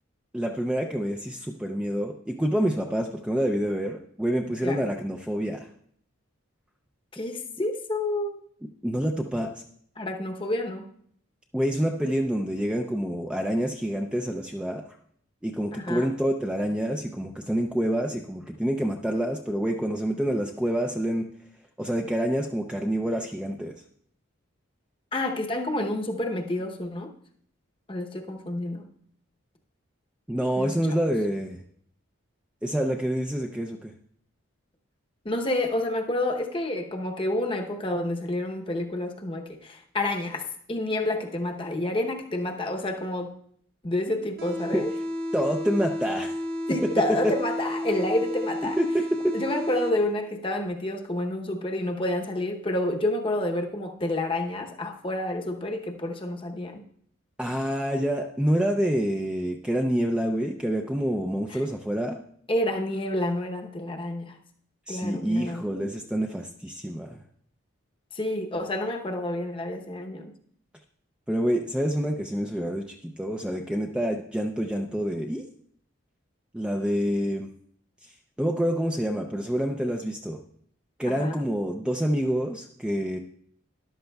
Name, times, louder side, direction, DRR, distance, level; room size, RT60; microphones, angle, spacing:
voice 1, 0.3-5.7 8.8-9.6 11.5-14.8 15.4-21.3 21.8-23.7 30.3-31.6 32.6-33.9 44.7-44.8 45.3-46.3 47.2-47.3 48.6-49.4 57.4-62.2 64.9-67.2 71.3-75.4 76.5-77.5 78.0-78.1 78.4-80.4 81.0-83.2, equal, 5° right, 2 dB, 0.4 m, -27 dB
voice 2, 7.1-8.4 10.0-10.9 15.7-16.1 25.1-27.1 27.9-28.8 30.6-31.0 35.2-43.3 43.8-44.9 46.7-48.8 49.3-56.8 61.5-61.6 62.5-64.3 64.9-65.6 68.1-70.3 81.1-81.4, left 1 dB, 25° left, 3 dB, 0.8 m, -29 dB
sound 1, 44.4-50.4, left 1 dB, 45° right, 1.1 m, -32 dB
13.0 x 11.5 x 2.3 m, 0.64 s
head